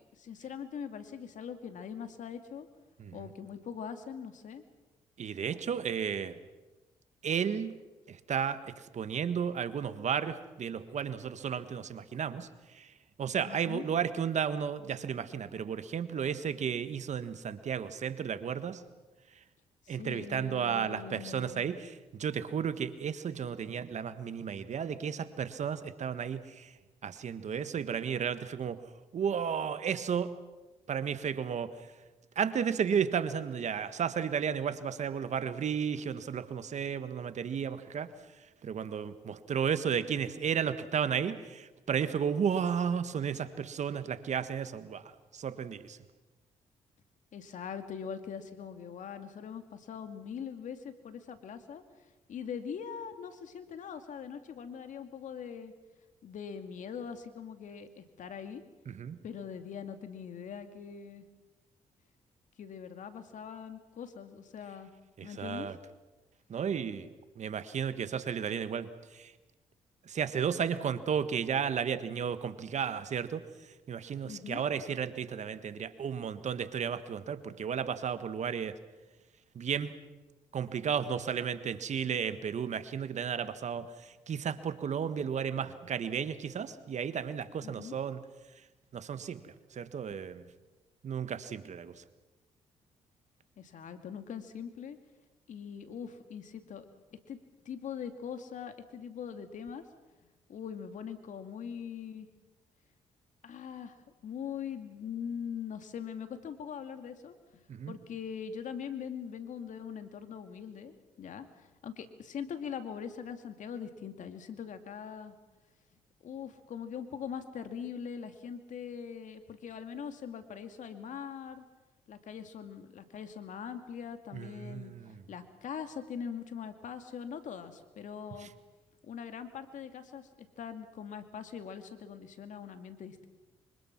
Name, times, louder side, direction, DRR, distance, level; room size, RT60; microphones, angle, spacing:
voice 1, 0.1-2.7 3.1-4.6 13.4-13.9 19.8-21.7 47.3-51.8 52.3-55.7 56.2-58.6 59.2-61.3 62.6-64.9 65.2-65.7 74.2-74.6 87.6-88.0 93.6-95.0 95.5-96.9 97.1-97.4 97.6-99.8 100.5-102.3 103.4-104.0 104.2-107.3 107.9-115.3 116.2-121.6 122.1-124.9 125.3-128.5 129.0-133.3, left 7 dB, 65° left, 8 dB, 2.3 m, -42 dB
voice 2, 5.2-6.4 7.2-7.7 8.1-8.6 8.9-12.5 12.7-12.9 13.2-18.8 19.9-26.7 27.0-28.8 29.1-30.3 30.9-31.7 32.3-38.1 38.6-45.0 45.3-46.0 58.9-59.2 65.2-65.7 66.5-67.1 67.4-68.9 69.1-69.3 70.1-73.4 73.9-78.8 79.5-80.0 80.5-88.2 88.9-90.4 91.0-91.9 107.7-107.9 124.3-125.2, right 7 dB, 60° right, 12 dB, 1.5 m, -33 dB
26.0 x 25.0 x 6.0 m, 1.1 s
supercardioid pair, 50°, 14 cm